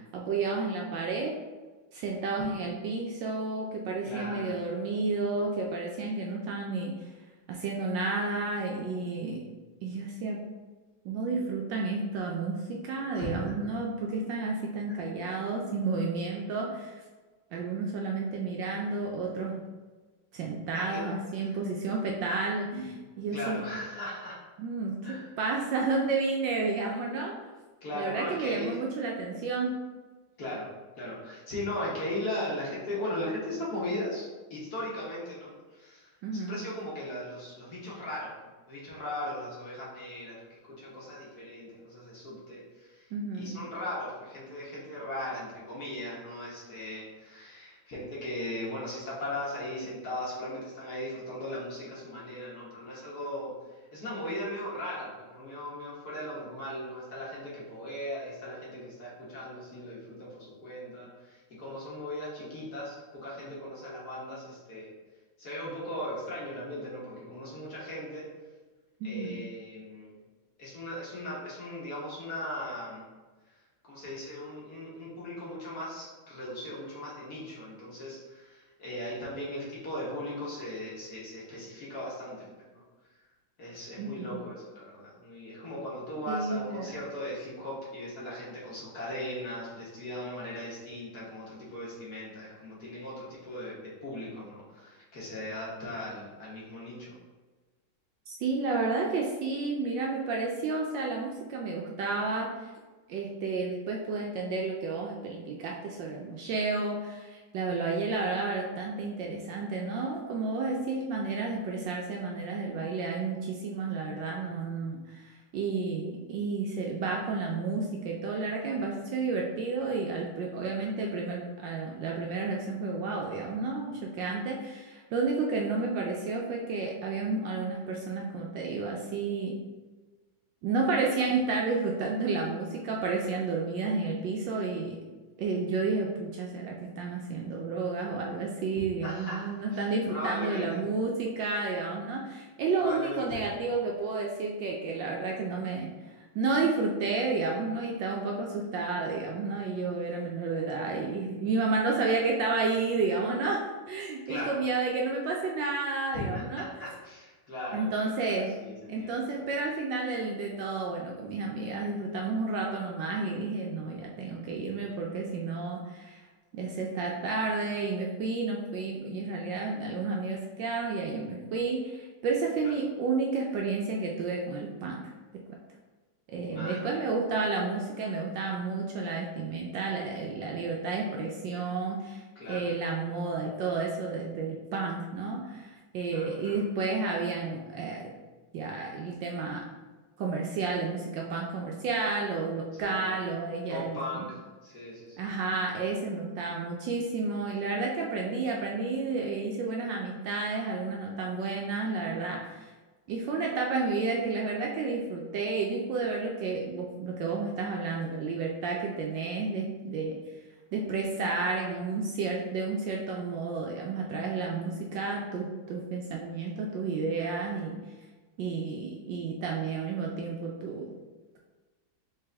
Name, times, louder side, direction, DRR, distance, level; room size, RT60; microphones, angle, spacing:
voice 1, 0.1-1.3 1.9-6.9 7.5-9.4 9.8-10.4 11.0-17.0 17.5-19.6 20.3-23.6 24.6-25.0 25.4-27.3 27.9-29.8 36.2-36.6 43.1-43.6 69.0-69.4 84.0-84.4 86.3-86.9 98.3-102.7 103.1-129.5 130.6-135.0 135.4-145.9 146.3-153.6 153.9-156.6 157.7-158.5 158.9-166.2 166.5-175.1 176.3-182.2 182.5-188.0 188.5-189.7 190.2-194.2 195.2-202.7 203.1-210.1 210.7-217.8 218.4-220.9, right 4 dB, 75° right, -1 dB, 1.1 m, -31 dB
voice 2, 4.0-4.6 13.1-13.5 14.9-15.0 20.7-21.0 21.4-21.6 23.3-24.4 25.0-25.3 27.8-28.7 30.4-30.7 31.0-38.3 38.7-64.9 65.4-68.3 69.0-70.2 70.6-73.0 73.8-82.8 83.6-97.1 139.0-140.8 142.8-143.4 154.2-154.6 156.1-159.5 176.5-177.0 182.3-182.7 186.1-186.6 192.7-193.2 193.7-195.2, left 1 dB, 50° left, -6 dB, 1.5 m, -38 dB
4.0 x 3.4 x 3.3 m, 1.3 s
omnidirectional pair, 2.3 m